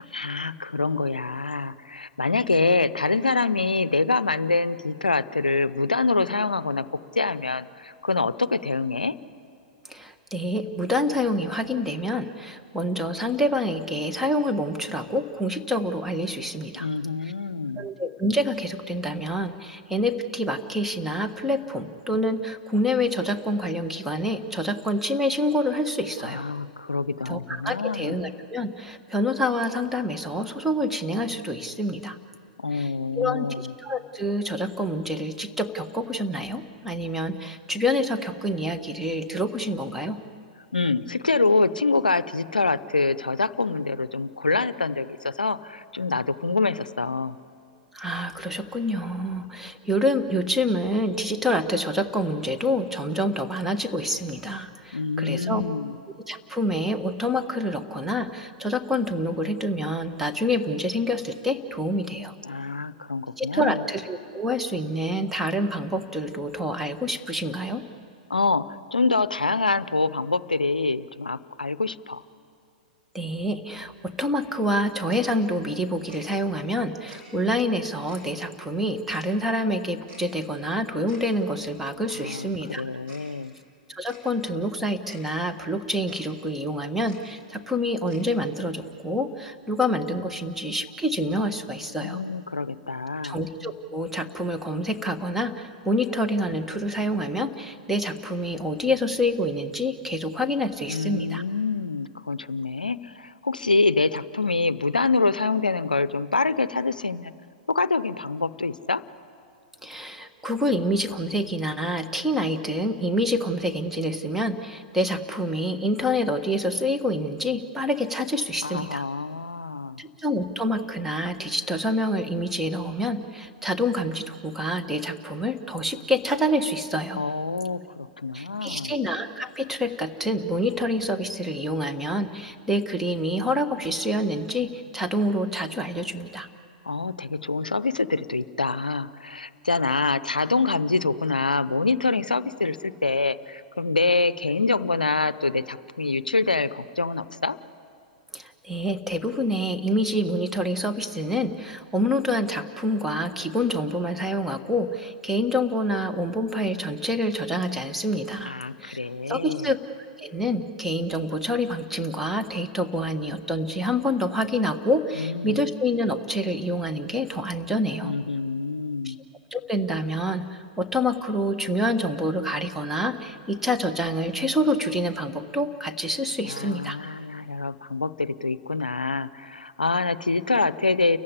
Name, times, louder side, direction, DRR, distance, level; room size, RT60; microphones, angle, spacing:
voice 1, 0.1-6.9 7.1-9.2 16.7-17.9 26.2-28.2 32.6-33.7 40.7-47.3 54.9-55.9 62.4-63.8 68.3-72.2 82.2-83.5 92.0-93.4 100.9-107.3 107.7-109.0 118.6-120.0 127.2-128.9 136.8-147.6 158.5-159.7 165.2-165.6 168.0-169.2 176.4-181.2, left 3 dB, 85° left, 16 dB, 0.6 m, -25 dB
voice 2, 9.9-16.9 17.8-26.4 27.2-32.2 32.7-40.2 47.9-55.6 56.3-62.3 63.4-67.8 73.1-82.8 83.9-92.2 93.2-101.4 109.8-119.0 120.0-127.2 128.3-136.5 148.3-158.5 158.8-159.0 159.3-159.8 160.2-168.1 169.0-169.1 169.5-177.0, left 1 dB, 5° right, 6 dB, 1.5 m, -27 dB
Tick-tock, 75.1-75.2 76.1-76.2 77.1-77.2 78.1-78.2 79.1-79.2 80.1-80.2 81.1-81.2 82.1-82.2 83.1-83.2 84.1-84.2 85.1-85.2 86.1-86.2 87.1-87.2 88.1-88.2, right 1 dB, 40° right, 7.5 m, -47 dB
29.5 x 15.0 x 9.9 m, 2.4 s
figure-of-eight pair, 105°, 4 cm